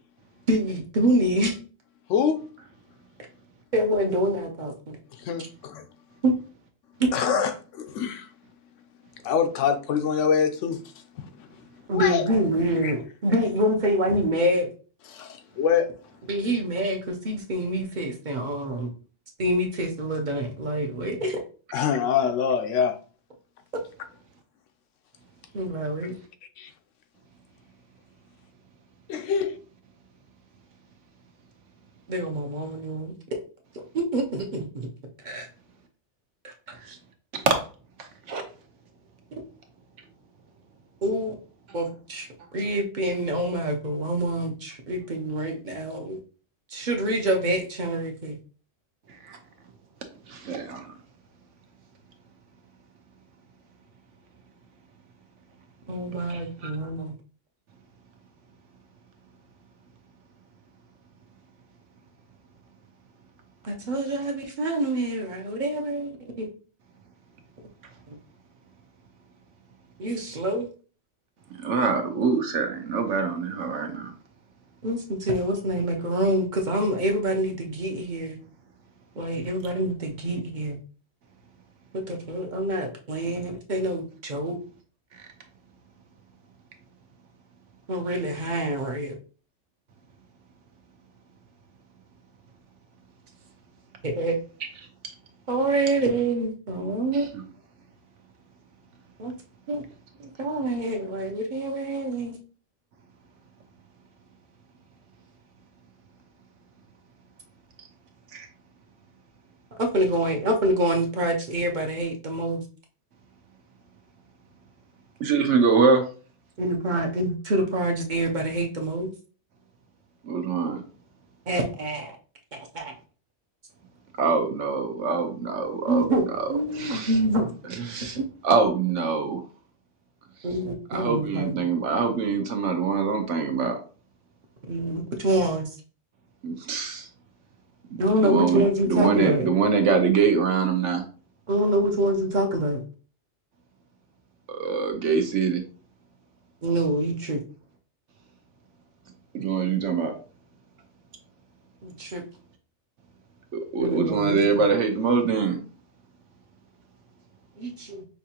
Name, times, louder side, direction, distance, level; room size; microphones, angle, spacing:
voice 1, 0.5-1.5 3.7-5.0 6.2-6.3 7.0-7.1 11.9-14.7 16.3-18.9 19.4-21.4 23.7-23.8 25.5-26.1 32.1-33.1 33.9-34.9 35.2-35.5 36.4-36.5 39.3-39.4 41.0-41.3 41.7-46.2 46.7-48.4 55.9-57.1 63.6-66.5 70.0-70.7 74.8-78.4 79.2-80.8 81.9-84.6 87.9-89.2 94.0-94.4 95.5-97.3 99.2-99.3 99.7-99.8 100.2-102.4 109.8-112.6 116.6-119.1 121.5-122.2 122.5-122.9 125.9-127.5 128.1-128.2 130.4-131.5 134.7-135.7 138.0-139.5 141.5-142.8 146.6-147.4 151.8-152.2 153.8-154.4 157.6-158.0, right 1 dB, 45° right, 0.8 m, -26 dB
voice 2, 2.1-2.4 5.3-5.8 7.1-8.3 9.2-10.8 11.2-11.3 11.9-12.2 12.8-12.9 15.1-15.9 21.7-23.0 26.6-26.7 29.1-29.6, left 7 dB, 85° left, 0.9 m, -24 dB
voice 3, 38.0-38.4 49.1-49.4 50.3-50.9 56.3-56.7 71.6-74.1 85.1-85.2 97.3-97.4 108.3-108.5 115.2-116.0 120.2-120.8 124.2-126.0 126.4-126.5 126.7-127.1 127.8-128.2 128.4-129.4 130.9-133.8 136.4-137.1 137.9-141.0 144.5-145.6 149.3-150.1 153.5-155.6, right 5 dB, 80° right, 1.1 m, -24 dB
5.6 x 2.5 x 2.8 m
omnidirectional pair, 1.2 m